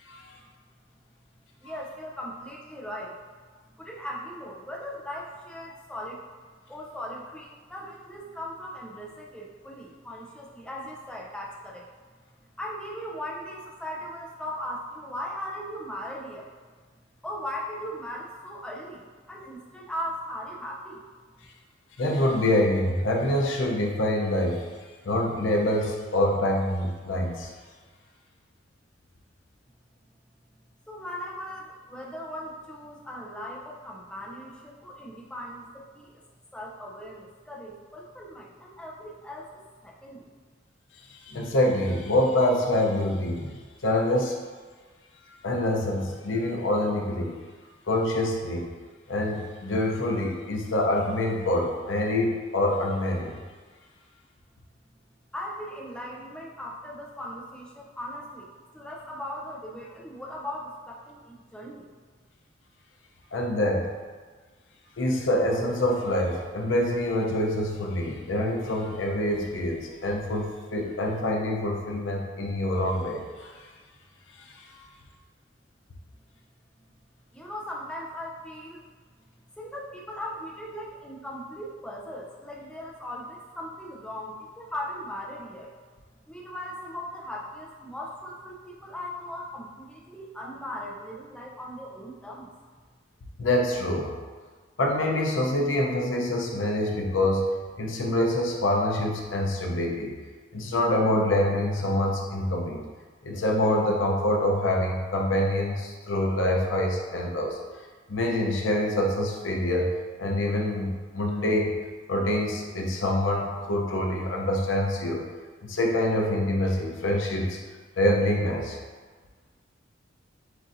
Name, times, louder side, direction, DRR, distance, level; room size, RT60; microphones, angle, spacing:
voice 1, 0.1-0.4 1.6-1.8 22.0-24.7 25.0-27.5 41.1-44.4 45.3-47.4 47.9-48.7 49.1-53.4 63.3-63.8 65.0-73.7 74.3-74.9 93.4-94.1 94.8-97.5 97.8-100.1 100.5-102.9 103.2-107.6 108.1-111.7 112.1-115.3 115.6-117.6 118.0-118.8, left 1 dB, 85° left, 0 dB, 0.7 m, -26 dB
voice 2, 1.6-3.2 3.8-6.2 6.7-11.9 12.6-16.5 17.2-21.0 30.9-36.2 36.5-40.3 55.3-58.5 58.7-61.9 77.3-78.9 79.6-85.7 86.3-92.5, equal, 5° left, -3 dB, 0.5 m, -38 dB
7.6 x 2.6 x 2.6 m, 1.5 s
head